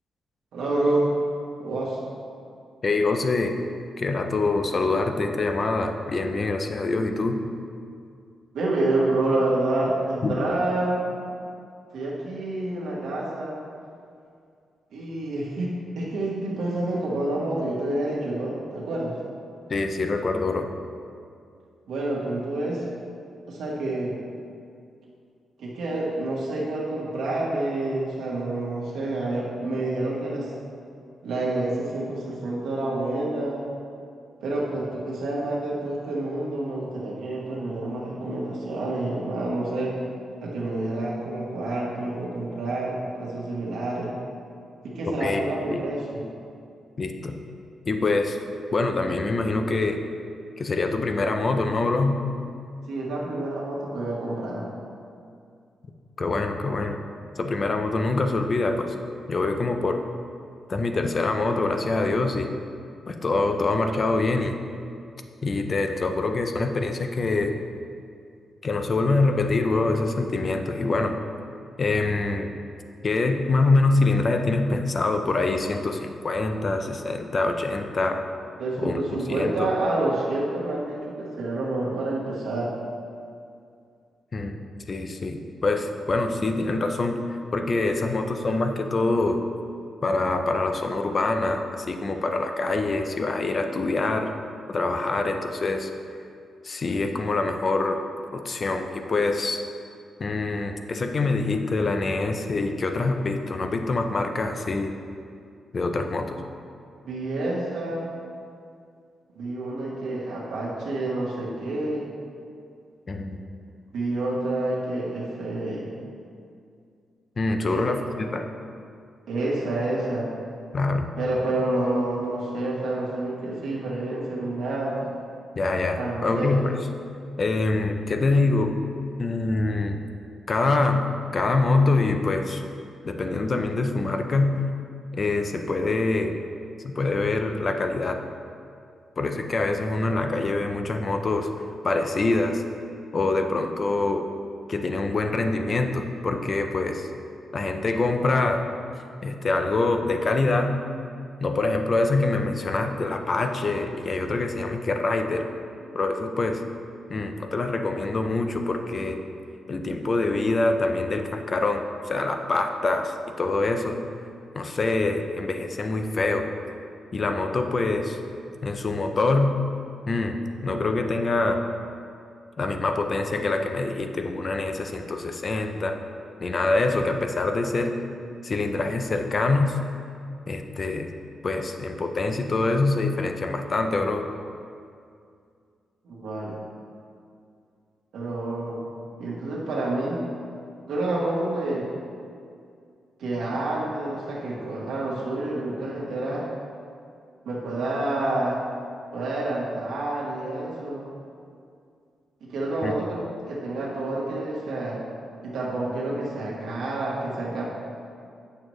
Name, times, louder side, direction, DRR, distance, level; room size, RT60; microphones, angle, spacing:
voice 1, 0.5-1.1 1.6-2.0 8.5-11.1 11.9-13.6 14.9-19.2 21.9-22.9 23.5-24.2 25.6-30.5 31.2-33.6 34.4-39.9 40.4-44.1 44.8-46.2 52.9-54.7 78.6-82.7 107.0-108.1 109.3-112.0 113.9-115.9 117.7-117.9 119.3-120.3 121.2-125.0 126.0-126.6 186.0-186.6 188.1-188.8 189.2-190.2 190.9-191.9 193.2-196.5 197.4-198.6 199.1-201.0 202.5-205.0 205.4-207.6, right 2 dB, 75° right, -5 dB, 1.3 m, -28 dB
voice 2, 2.8-3.6 4.0-7.4 10.2-10.3 19.7-20.7 45.0-45.8 47.0-47.3 47.9-48.4 48.7-50.0 50.6-52.1 56.2-57.0 57.4-58.9 59.3-60.0 60.7-62.5 63.1-64.5 65.4-67.5 68.6-71.1 71.8-72.5 73.0-78.2 78.8-79.0 79.3-79.7 84.3-84.5 84.9-87.2 87.5-89.4 90.0-94.3 94.7-95.9 96.6-98.0 98.3-99.6 100.2-104.9 105.7-106.4 113.1-113.4 117.4-118.5 120.7-121.1 125.6-126.8 127.4-128.8 129.2-130.0 130.5-131.1 131.3-132.6 133.0-134.5 135.1-136.4 136.8-138.2 139.2-141.5 141.8-142.6 143.1-144.3 144.7-147.1 147.5-148.6 149.2-150.8 151.4-155.5 155.9-156.6 157.1-159.2 159.7-164.0 164.5-166.5 167.1-168.2 168.6-169.5 170.1-171.6 172.6-176.0 176.4-178.0 178.4-179.8 180.5-181.1 181.4-184.2 202.8-202.9, left 3 dB, 30° left, 6 dB, 0.5 m, -25 dB
8.9 x 6.6 x 3.1 m, 2.3 s
wide cardioid pair, 165°, 0 cm